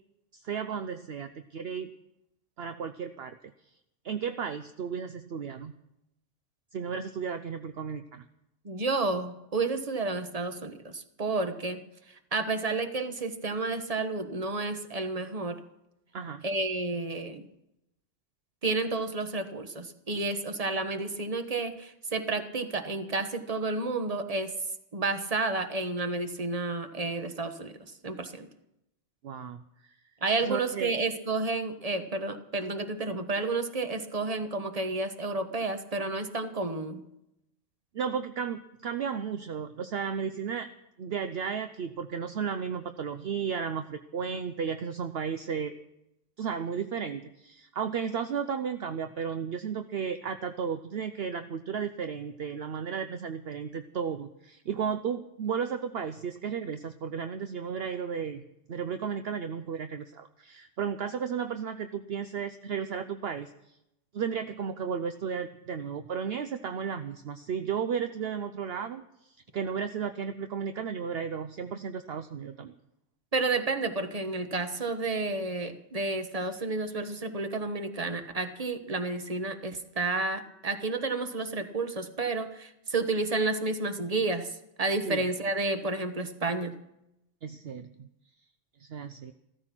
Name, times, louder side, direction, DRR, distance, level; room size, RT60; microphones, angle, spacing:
voice 1, 0.3-1.9 2.6-3.4 4.0-5.7 6.7-8.2 16.1-16.4 29.2-29.9 30.4-30.9 37.9-40.7 41.0-45.8 46.4-58.4 58.7-63.5 64.1-72.7 85.1-85.2 87.4-88.1 88.8-89.3, right 7 dB, 60° right, 9 dB, 0.9 m, -34 dB
voice 2, 8.6-11.8 12.1-15.6 16.4-17.4 18.6-24.5 24.9-27.8 28.0-28.5 30.2-37.0 73.3-86.7, right 3 dB, 30° right, 8 dB, 1.3 m, -31 dB
15.0 x 14.0 x 6.1 m, 0.84 s
omnidirectional pair, 1.3 m